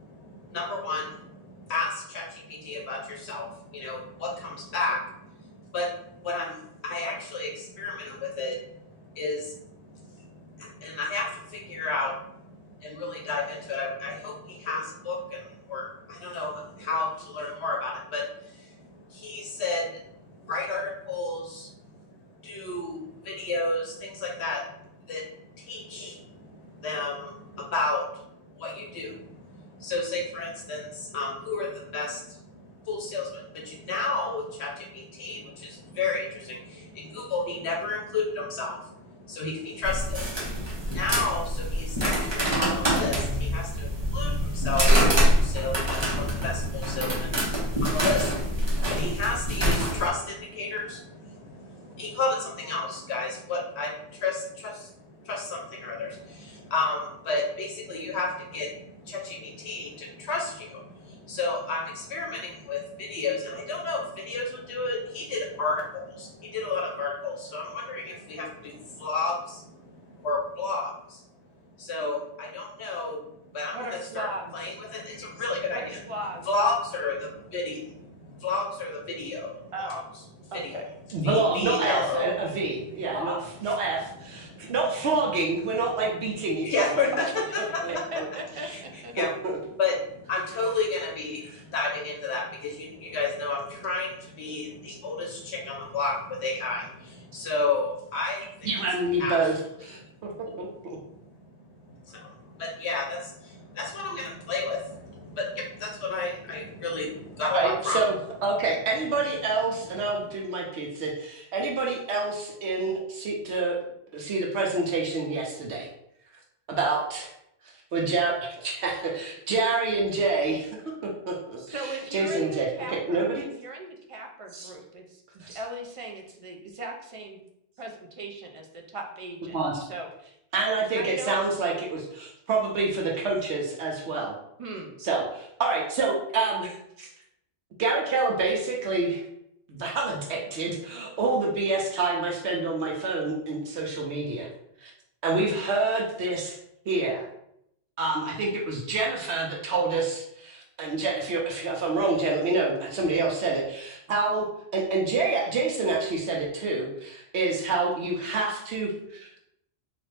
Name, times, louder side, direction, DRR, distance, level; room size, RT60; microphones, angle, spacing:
voice 1, 0.0-71.2 71.8-73.2 73.5-76.0 76.4-80.0 80.6-80.8 81.1-82.3 83.0-83.1 84.4-84.7 86.6-87.3 87.7-87.9 88.7-88.8 89.1-89.3 89.8-98.7 99.2-99.4 99.9-100.5 101.2-108.0 110.0-110.2, left 3 dB, 75° left, -1 dB, 1.0 m, -32 dB
sound 1, 39.8-50.1, equal, 25° right, 0.9 m, -25 dB
voice 2, 73.7-74.8 75.7-76.5 79.7-80.0 80.5-80.9 82.9-83.8 87.1-87.4 87.9-89.1 121.6-127.4 127.8-130.4 131.0-131.4 134.6-135.0, right 1 dB, 45° right, 3 dB, 0.4 m, -38 dB
voice 3, 81.1-83.4 83.6-87.0 87.8-88.3 89.2-89.6 98.6-99.5 99.8-100.3 100.6-101.0 107.5-108.2 108.4-113.8 114.1-115.9 116.7-117.3 117.9-120.7 121.0-121.8 122.1-123.4 124.5-124.7 125.4-125.6 129.5-129.7 130.5-134.3 135.0-137.1 137.8-139.2 139.7-144.5 144.8-144.9 145.2-146.6 146.9-147.3 148.0-159.4, right 3 dB, 75° right, -1 dB, 1.0 m, -27 dB
4.0 x 2.5 x 3.3 m, 0.75 s
omnidirectional pair, 1.1 m